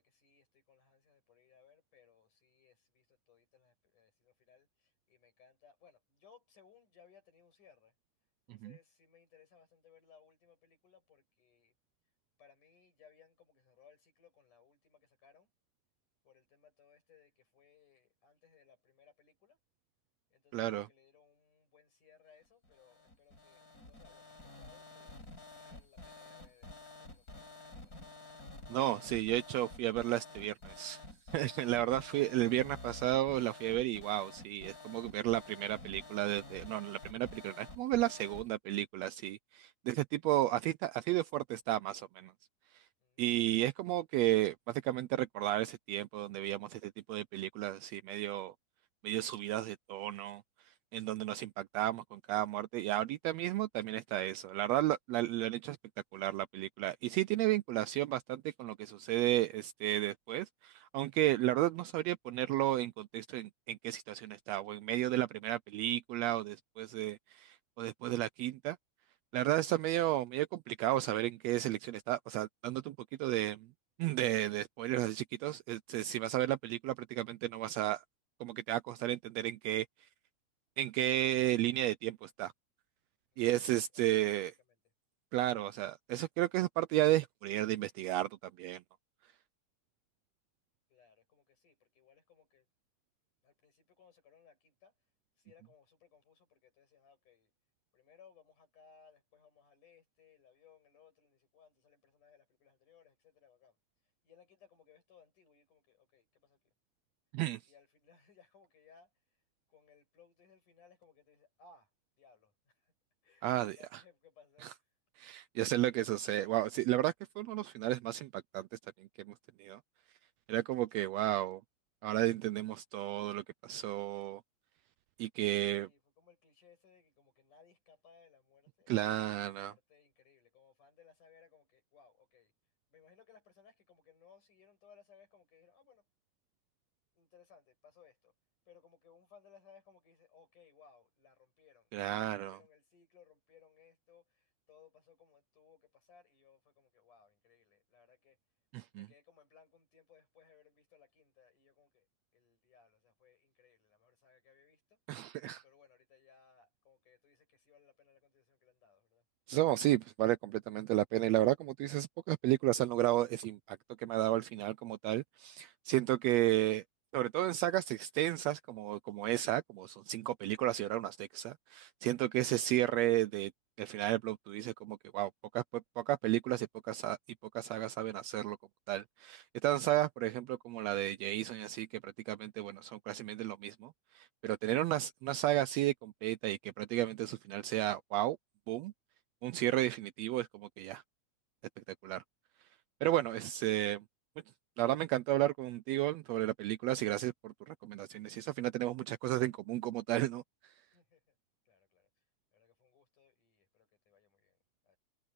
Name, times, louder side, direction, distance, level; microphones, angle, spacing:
voice 1, 0.0-8.0 8.5-11.7 12.4-15.5 16.2-19.6 20.3-28.0 32.5-32.7 43.0-43.3 83.3-84.9 90.9-92.7 93.4-94.9 95.4-97.5 97.9-103.8 104.0-106.7 107.6-109.4 109.7-111.9 112.2-112.9 113.2-114.9 115.7-115.9 125.7-132.5 132.9-136.1 137.1-138.3 138.7-148.4 148.9-155.0 155.6-159.2 200.9-201.4 201.7-202.3 202.5-204.6 204.8-205.0, left 7 dB, 85° left, 9.5 m, -65 dB
voice 2, 20.5-20.9 28.7-31.0 31.3-42.3 43.2-48.5 49.0-50.4 50.9-55.8 56.1-68.8 69.3-73.6 74.0-78.0 78.4-79.9 80.8-82.5 83.4-84.5 85.3-88.3 88.6-88.8 107.3-107.6 113.4-113.8 115.2-118.7 119.2-119.3 119.6-119.8 120.5-121.6 122.0-124.4 125.2-125.9 128.9-129.7 141.9-142.6 148.7-149.1 155.1-155.6 159.5-166.8 167.1-173.5 173.8-177.2 177.5-178.6 178.9-188.4 188.7-188.9 189.4-191.0 192.0-192.2 193.0-194.0 194.8-200.4, right 15 dB, 85° right, 1.5 m, -33 dB
sound 1, 22.6-38.5, left 2 dB, 25° left, 6.8 m, -51 dB
omnidirectional pair, 3.5 m